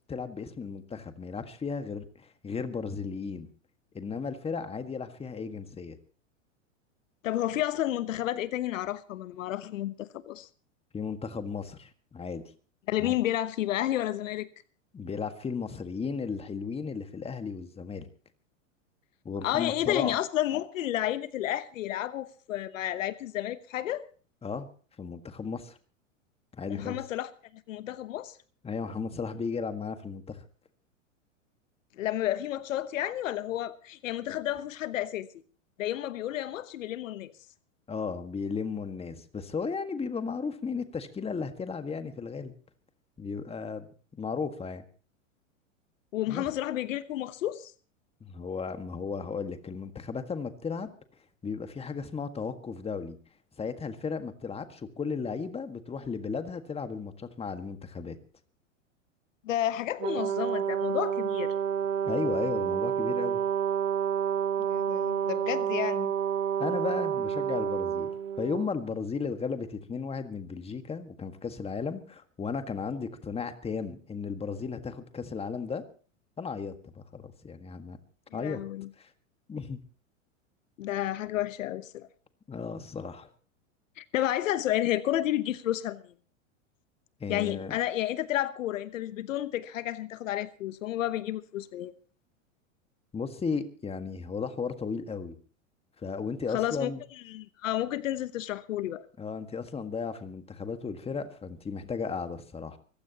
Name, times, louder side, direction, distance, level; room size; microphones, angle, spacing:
voice 1, 0.1-3.5 3.9-6.0 10.9-12.4 13.0-13.2 14.9-18.1 19.2-20.2 24.4-24.7 25.0-25.8 26.5-27.0 28.6-30.4 37.9-42.5 43.2-44.8 46.3-46.4 48.2-50.9 51.4-53.2 53.6-58.2 62.0-63.4 66.6-68.1 68.4-75.8 76.4-78.0 78.3-78.6 79.0-79.1 79.5-79.8 82.5-83.3 87.2-87.8 93.1-95.4 96.0-97.0 99.2-102.8, left 5 dB, 15° left, 1.7 m, -35 dB
voice 2, 7.2-10.5 12.9-14.5 19.4-24.0 26.7-27.3 27.7-28.4 32.0-35.3 35.8-37.3 46.1-47.7 59.4-61.5 64.6-66.1 78.3-78.9 80.8-82.1 84.0-86.1 87.3-91.9 96.5-96.9 97.3-99.0, left 13 dB, 75° left, 1.1 m, -31 dB
Brass instrument, 60.0-68.7, right 8 dB, 80° right, 1.7 m, -29 dB
24.5 x 15.5 x 2.9 m
hypercardioid pair, 110°, 39 cm